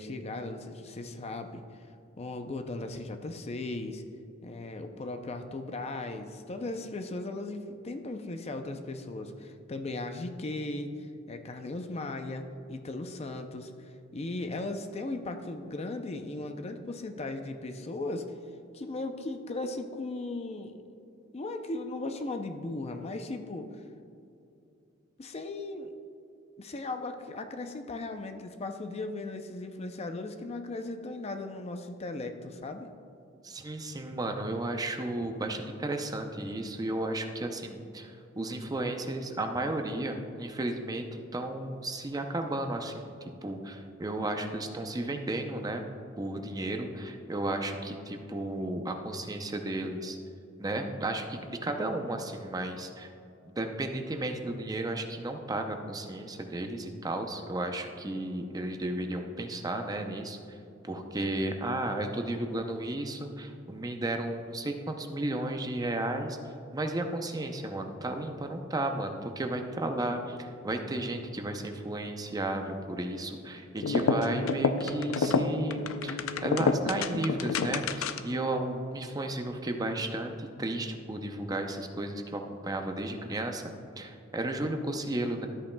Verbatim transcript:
chegaram, você sabe, o Gordão da C J seis, é, o próprio Arthur Braz, todas essas pessoas elas tentam influenciar outras pessoas. Também a G K, é, Carlinhos Maia, Ítalo Santos, e elas têm um impacto grande em uma grande porcentagem de pessoas que meio que cresce com, não é que eu não vou chamar de burra, mas tipo, sem, sem algo a acrescentar realmente. Eles passam o dia vendo esses influenciadores que não acrescentam em nada no nosso intelecto, sabe? Sim, sim, mano, eu acho bastante interessante isso e eu acho que assim, os influencers, a maioria, infelizmente, estão se acabando assim, tipo, eu acho que eles estão se vendendo, né, por dinheiro. Eu acho que tipo a consciência deles, né, acho que de cada um assim, mas independentemente do dinheiro, acho que não paga a consciência deles e tal. Eu acho que eles deveriam pensar, né, nisso, porque, ah, eu estou divulgando isso, me deram não sei quantos milhões de reais, mas e a consciência, mano? Tá limpa? Não tá, mano, porque vai estar lá, vai ter gente que vai ser influenciável por isso e que vai meio que se lascar em dívidas, né? E eu, uma influência que eu fiquei bastante triste por divulgar essas coisas que eu acompanhava desde criança era o Júlio Cocielo, né?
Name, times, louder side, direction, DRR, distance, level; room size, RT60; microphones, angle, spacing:
voice 1, 0.0-1.9 2.2-4.0 4.4-18.3 18.7-20.8 21.3-23.7 25.2-25.9 26.6-32.9, left 2 dB, 30° left, 6 dB, 0.5 m, -37 dB
voice 2, 33.4-45.8 46.2-50.2 50.6-53.1 53.5-60.6 60.8-66.4 66.7-85.5, right 1 dB, 20° right, 5 dB, 0.5 m, -34 dB
sound 1, 73.8-78.4, left 4 dB, 85° left, 0.5 m, -29 dB
13.0 x 8.6 x 2.2 m, 2.6 s
head